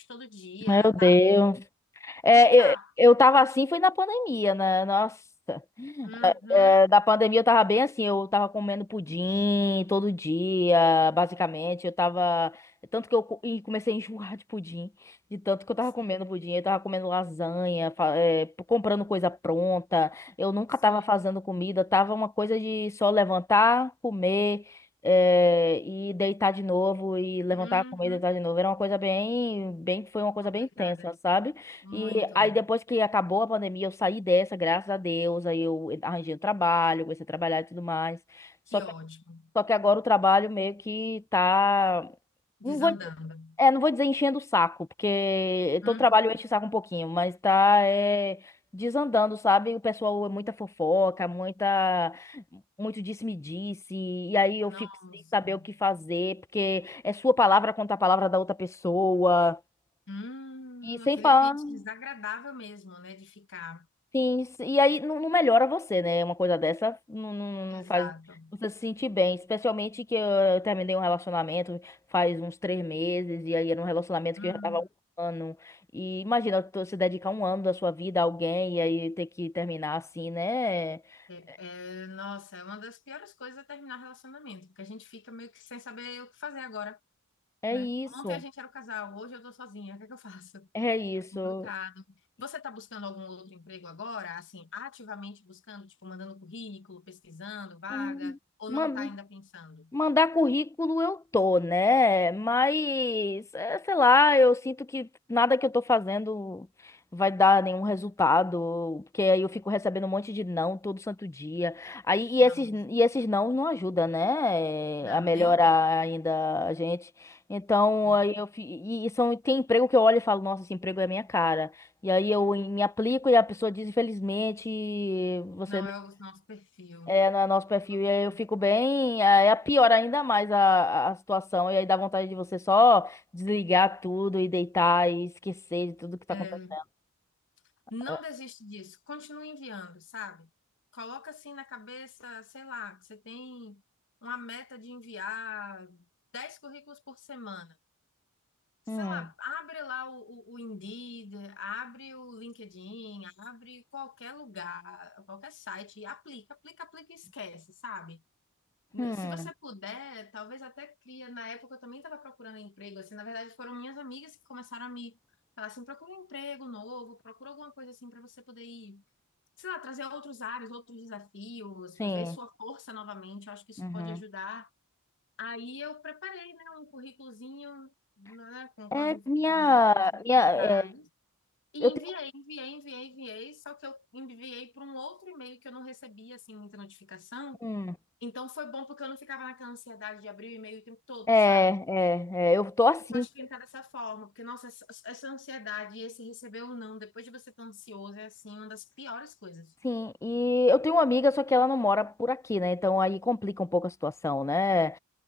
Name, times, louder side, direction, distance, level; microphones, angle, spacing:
voice 1, 0.0-1.5 2.3-2.9 6.0-6.8 16.0-16.1 20.8-21.1 27.5-28.2 30.4-31.2 31.8-32.7 38.7-39.5 42.6-43.6 45.8-46.3 54.7-55.7 60.1-63.9 67.7-68.5 74.4-74.9 81.3-87.0 87.7-90.7 91.1-92.0 92.4-99.9 112.4-112.7 115.0-115.8 118.0-118.3 125.7-127.1 128.3-128.4 136.3-136.8 137.9-140.5 140.9-143.8 144.2-146.0 146.3-147.8 148.9-158.2 158.9-165.2 165.6-169.0 169.6-174.7 175.4-181.1 181.7-187.6 188.2-191.8 193.0-199.7, left 5 dB, 60° left, 1.1 m, -42 dB
voice 2, 0.7-1.6 2.0-5.2 5.5-12.6 12.9-14.9 15.3-24.6 25.0-38.8 39.6-42.1 42.6-43.0 43.6-48.4 48.7-52.4 52.8-54.9 55.3-59.6 60.8-61.8 64.1-68.1 68.6-74.8 75.2-75.5 75.9-81.0 87.6-88.4 90.7-91.7 97.9-98.3 98.7-99.1 99.9-106.7 107.1-121.7 122.0-125.9 127.1-136.2 136.7-136.8 138.1-138.2 148.9-149.2 159.0-159.5 172.0-172.4 173.8-174.2 178.9-180.8 181.8-181.9 187.6-187.9 191.3-193.3 199.8-205.0, left 3 dB, 15° left, 0.3 m, -25 dB
head